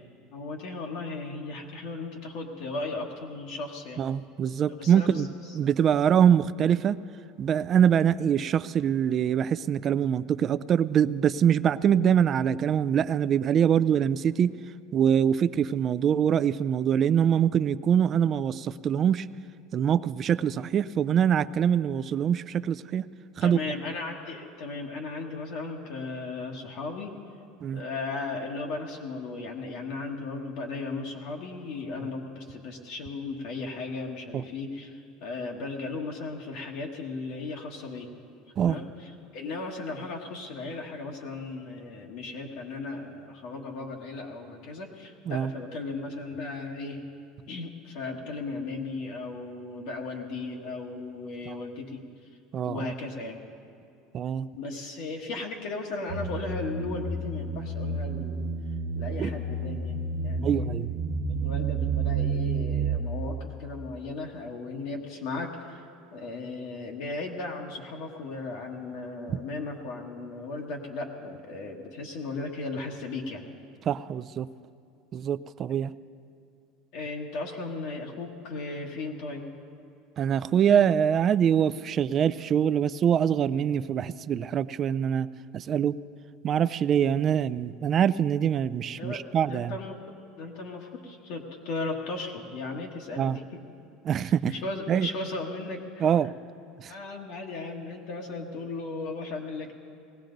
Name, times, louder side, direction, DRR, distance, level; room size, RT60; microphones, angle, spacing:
voice 1, 0.3-4.0 4.7-5.6 23.4-27.1 27.7-38.1 38.6-47.0 47.5-52.0 52.6-53.4 54.6-58.5 58.9-60.9 61.3-73.4 76.9-79.5 89.0-90.0 90.4-93.6 94.2-96.1 96.9-99.7, left 3 dB, 65° left, 0 dB, 1.5 m, -36 dB
voice 2, 4.0-5.3 5.5-7.0 7.4-14.5 14.9-19.3 19.7-23.1 23.4-23.6 27.6-27.8 34.3-34.4 38.6-38.8 45.3-45.5 51.5-51.6 52.5-52.9 54.1-54.5 59.2-59.3 60.4-60.9 73.9-74.5 75.1-75.9 80.2-85.3 85.5-86.0 86.4-89.7 93.2-93.4 94.0-94.5 94.9-95.1 96.0-96.3 96.8-96.9, right 8 dB, 30° right, 15 dB, 0.3 m, -24 dB
sound 1, 56.1-63.0, right 4 dB, 55° right, 0.9 m, -30 dB
19.0 x 16.5 x 3.9 m, 2.6 s
supercardioid pair, 150°, 0 cm